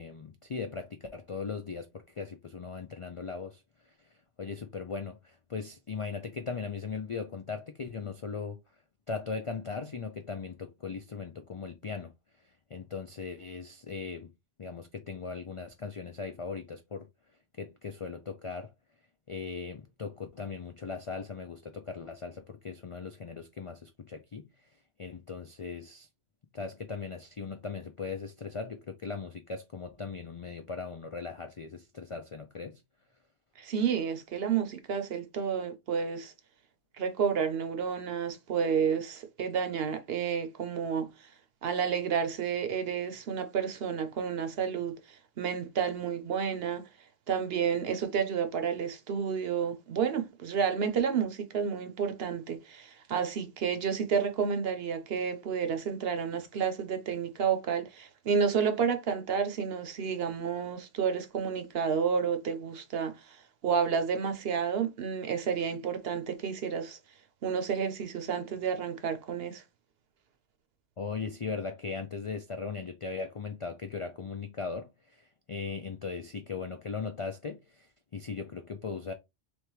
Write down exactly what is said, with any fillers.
em, sí, de practicar todos los días porque así pues uno va entrenando la voz. Oye, súper bueno. Pues imagínate que también a mí se me olvidó contarte que yo no solo trato de cantar, sino que también toco el instrumento como el piano. Entonces, eh, digamos que tengo algunas canciones ahí favoritas por, que, que suelo tocar. Eh, toco también mucho la salsa, me gusta tocar la salsa porque es uno de los géneros que más se escucha aquí. Entonces, sabes que también así uno también se puede desestresar. Yo creo que la música es como también un medio para uno relajarse y desestresarse, ¿no crees? Sí, es que la música es el todo, puedes recobrar neuronas, puedes eh, dañar, eh, como al alegrarse eres una persona con una salud mental muy buena, también eso te ayuda para el estudio. Bueno, pues realmente la música es muy importante, así que yo sí te recomendaría que pudieras entrar a unas clases de técnica vocal y no solo para cantar, sino si digamos tú eres comunicador o te gusta o hablas demasiado, mm, eh, sería importante que hicieras unos ejercicios antes de arrancar con eso. Oye, sí, verdad que antes de esta reunión yo te había comentado que yo era comunicador, eh, entonces sí, qué bueno que lo notaste y sí, yo creo que puedo usar.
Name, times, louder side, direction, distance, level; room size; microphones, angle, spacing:
voice 1, 0.0-3.6 4.4-8.6 9.1-12.1 12.7-14.3 14.6-17.1 17.6-18.7 19.3-24.5 25.0-26.1 26.5-32.8 71.0-79.1, left 5 dB, 55° left, 0.3 m, -38 dB
voice 2, 33.6-36.3 37.0-41.1 41.6-46.9 47.3-63.4 63.6-67.0 67.4-69.6, right 7 dB, 65° right, 0.9 m, -30 dB
3.6 x 3.3 x 3.1 m
omnidirectional pair, 1.2 m